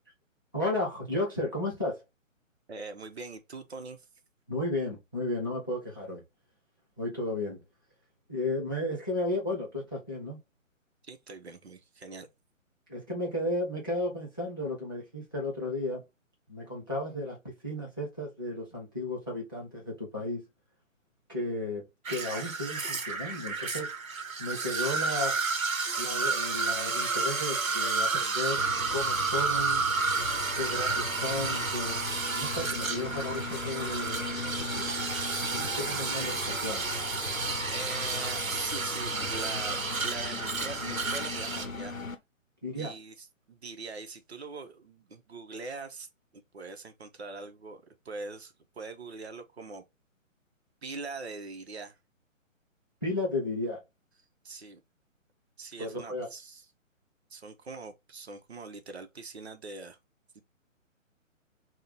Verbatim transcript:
Hola, Joxer, ¿cómo estás? Eh, muy bien, ¿y tú, Tony? Muy bien, muy bien, no me puedo quejar hoy. Hoy todo bien. Eh, me- es que me había, bueno, tú estás bien, ¿no? Sí, estoy bien, muy genial. Es que me quedé, me he quedado pensando lo que me dijiste el otro día. Me contabas de las piscinas estas de los antiguos habitantes de tu país que, que aún siguen funcionando. Entonces me quedó la, la- la- el interés de, de aprender cómo son, qué grandes son, que, no sé, que me pudieras hablar un poco de, de las piscinas. ¿Qué, qué tienen más de especial? Eh, sí, sí, la, la de mi pueblo, mi pueblo se llama Villar. Y ya, Y s- diría, y si tú lo gu- googleas, puedes encontrar algo, puedes, puedes googlearlo como pila de diría. pila te diría, Sí, sí, es pues lo una, voy a... son como, son como literal piscinas de,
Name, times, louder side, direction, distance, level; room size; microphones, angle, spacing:
voice 1, 0.5-2.0 4.5-6.2 7.0-7.6 8.3-10.4 12.9-16.0 16.5-17.4 17.6-20.4 21.3-23.9 24.4-25.4 26.0-28.6 28.9-29.9 30.5-32.0 32.3-34.9 35.8-36.8 42.6-42.9 53.0-53.8 55.8-56.3, left 1 dB, 15° left, 0.4 m, -33 dB
voice 2, 2.7-4.1 11.0-12.3 35.4-35.7 37.7-42.1 42.8-43.1 43.5-46.1 46.5-49.8 50.8-52.0 54.4-54.8 55.6-56.7 57.3-60.0 60.3-60.4, right 3 dB, 55° right, 0.8 m, -42 dB
sound 1, 22.0-41.7, right 4 dB, 85° right, 0.8 m, -31 dB
Engine, 28.6-42.1, left 4 dB, 90° left, 0.8 m, -38 dB
3.7 x 2.2 x 3.9 m
figure-of-eight pair, 135°, 40 cm